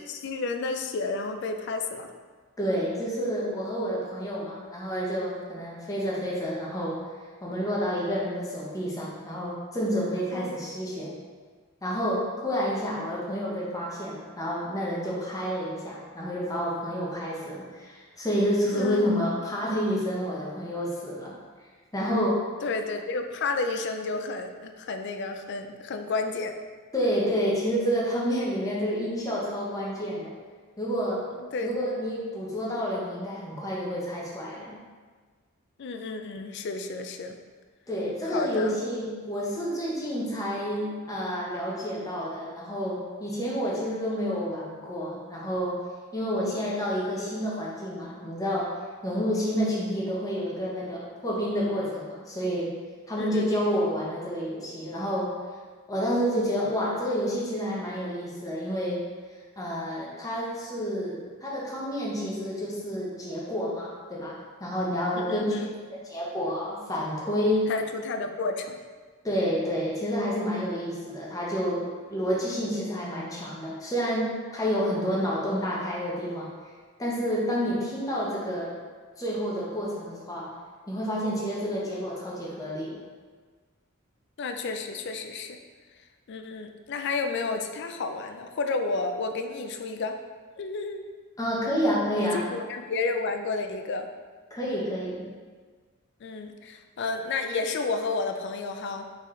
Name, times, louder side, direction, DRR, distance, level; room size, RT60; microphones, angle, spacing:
voice 1, 0.1-2.1 10.3-10.6 18.7-19.1 22.6-26.5 31.5-31.7 35.8-37.4 38.3-38.8 53.2-53.6 65.1-65.7 67.7-68.8 84.4-85.6 86.3-90.2 90.6-91.0 92.2-94.1 96.2-99.1, left 3 dB, 55° left, 6 dB, 0.4 m, -31 dB
voice 2, 2.6-7.0 7.4-11.1 11.8-21.3 21.9-22.4 26.9-30.3 30.8-31.2 31.6-34.8 37.9-45.8 46.1-48.7 49.0-52.7 53.1-55.3 55.9-59.0 59.6-64.3 64.6-65.6 65.9-67.7 69.2-76.5 77.0-78.8 79.2-80.5 80.9-83.0 91.4-92.4 94.5-95.3, equal, 15° left, -5 dB, 0.9 m, -29 dB
4.0 x 3.9 x 3.1 m, 1.5 s
head